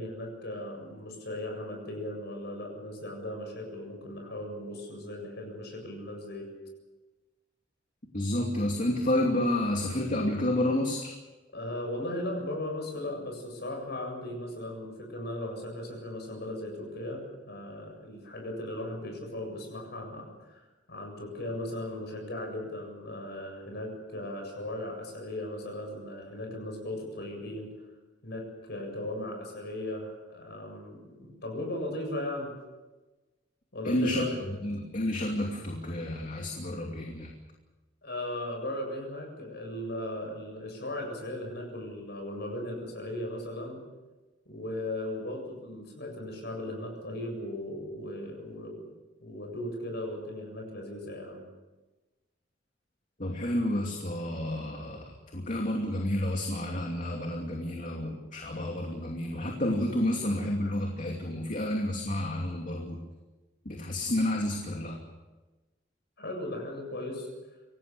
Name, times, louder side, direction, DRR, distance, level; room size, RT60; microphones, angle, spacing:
voice 1, 0.0-6.5 11.5-27.7 28.2-32.5 33.7-34.4 37.0-37.1 38.0-43.8 44.5-48.9 49.2-51.4 66.2-67.3, left 1 dB, 60° left, 2 dB, 7.5 m, -37 dB
voice 2, 8.1-11.1 33.8-37.3 53.2-63.0 63.6-65.0, left 1 dB, 45° left, 1 dB, 2.7 m, -30 dB
25.5 x 18.5 x 6.8 m, 1.1 s
head